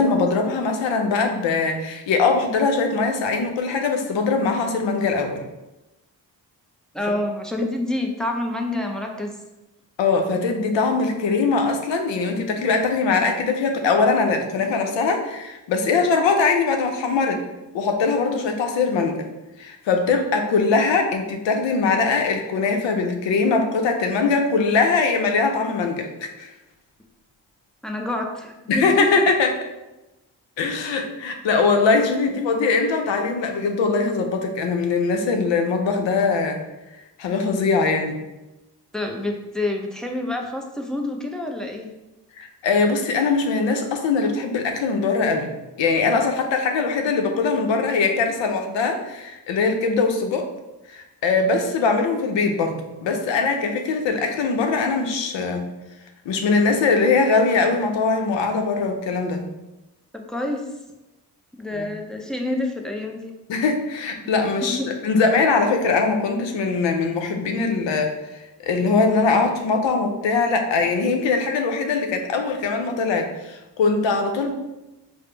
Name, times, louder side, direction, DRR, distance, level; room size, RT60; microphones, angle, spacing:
voice 1, 0.0-5.4 10.0-17.4 17.7-19.3 19.6-26.5 28.7-29.5 30.6-36.6 37.2-38.2 42.4-45.5 45.8-50.5 50.9-55.7 56.3-59.4 61.7-61.9 63.5-74.5, left 4 dB, 85° left, 4 dB, 0.6 m, -21 dB
voice 2, 6.9-9.3 27.8-29.3 38.9-41.9 60.1-60.7 61.5-63.3 64.6-64.9, left 1 dB, ahead, 1 dB, 0.6 m, -27 dB
4.9 x 2.1 x 3.2 m, 1.0 s
cardioid pair, 55°, 43 cm